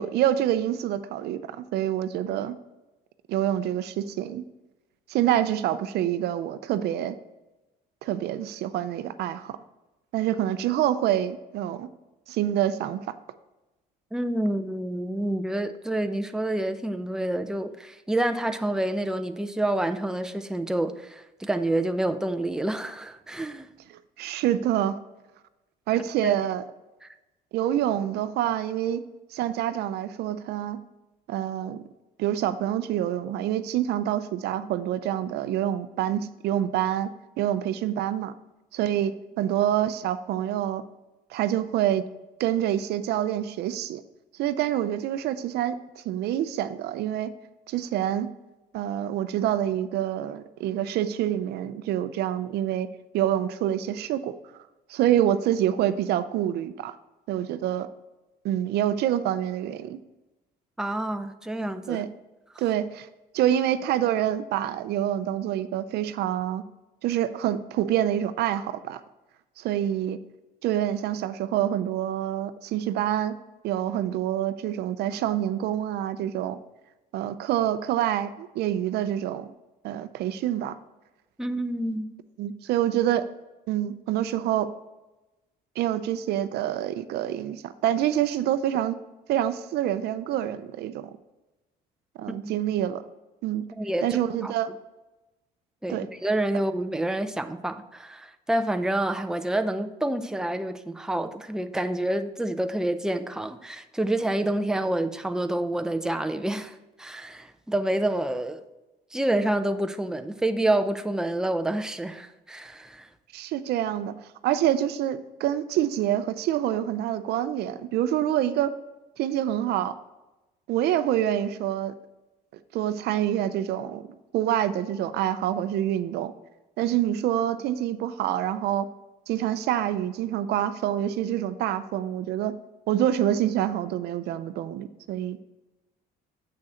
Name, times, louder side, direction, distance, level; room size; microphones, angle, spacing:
voice 1, 0.0-2.6 3.3-4.4 5.1-7.2 8.0-9.6 10.1-11.9 12.3-13.0 23.9-25.0 25.9-26.6 27.5-29.0 29.3-30.8 31.3-31.8 32.2-37.1 37.4-38.3 38.7-40.8 41.3-42.0 42.4-44.0 44.3-47.3 47.7-48.3 48.7-52.9 53.1-54.3 54.9-57.0 57.3-57.9 58.4-60.0 61.9-62.1 62.6-63.1 63.3-66.6 67.0-69.0 69.6-70.2 70.6-73.4 73.6-76.6 77.1-79.5 79.8-80.8 82.4-83.2 83.7-84.7 85.8-89.0 89.3-91.1 92.2-93.0 93.4-93.7 94.0-94.7 95.9-96.0 113.3-118.7 119.2-119.9 120.7-121.9 122.7-124.0 124.3-126.3 126.8-128.9 129.3-132.5 132.9-135.4, right 11 dB, 75° right, 0.5 m, -26 dB
voice 2, 14.1-23.7 26.2-26.4 27.0-27.1 60.8-62.0 81.4-82.1 92.3-92.4 93.7-94.5 95.8-108.6 109.1-113.1, right 1 dB, 5° right, 0.6 m, -28 dB
7.7 x 6.2 x 4.3 m
cardioid pair, 110°, 17 cm